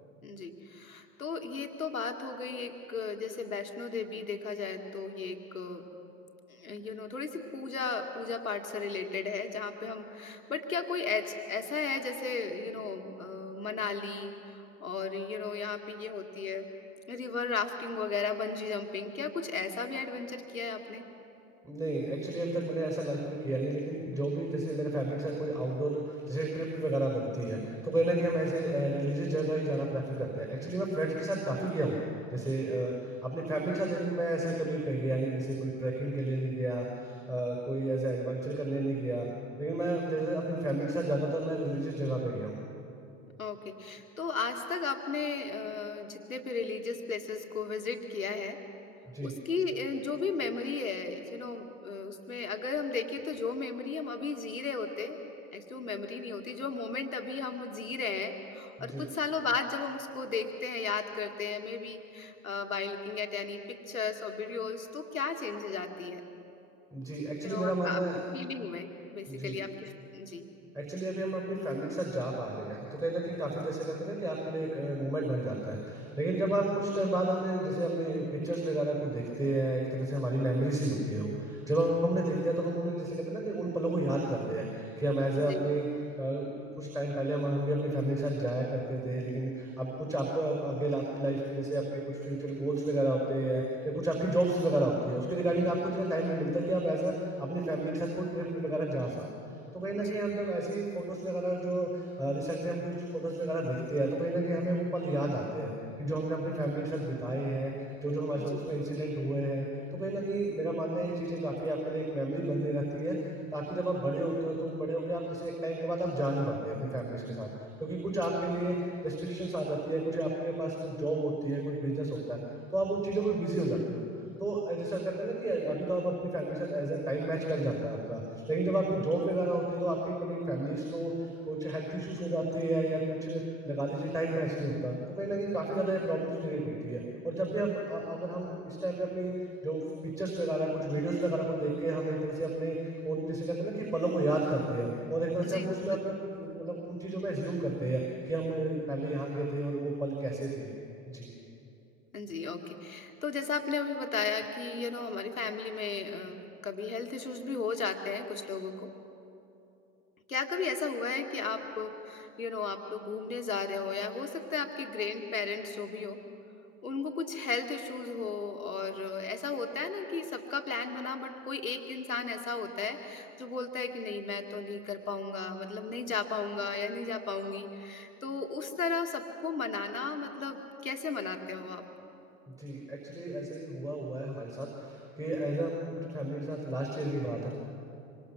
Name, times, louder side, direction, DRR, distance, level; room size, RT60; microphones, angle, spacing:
voice 1, 0.2-5.9 6.5-16.7 17.1-21.1 43.4-48.6 49.2-55.2 55.5-66.2 67.4-68.0 68.3-70.5 85.4-85.6 100.0-100.2 108.4-108.6 118.1-118.4 145.4-146.0 152.1-158.9 160.3-166.2 166.8-181.8, left 5 dB, 90° left, 5 dB, 1.8 m, -35 dB
voice 2, 21.6-31.9 32.3-39.3 39.6-42.6 49.1-49.3 58.8-59.1 66.9-68.2 69.3-69.6 70.7-85.9 86.2-105.7 106.0-109.7 109.9-124.0 124.4-139.3 139.6-150.7 151.1-151.3 182.6-187.5, right 1 dB, 10° right, -1 dB, 5.2 m, -32 dB
26.0 x 25.0 x 6.1 m, 2.7 s
figure-of-eight pair, 80°, 40 cm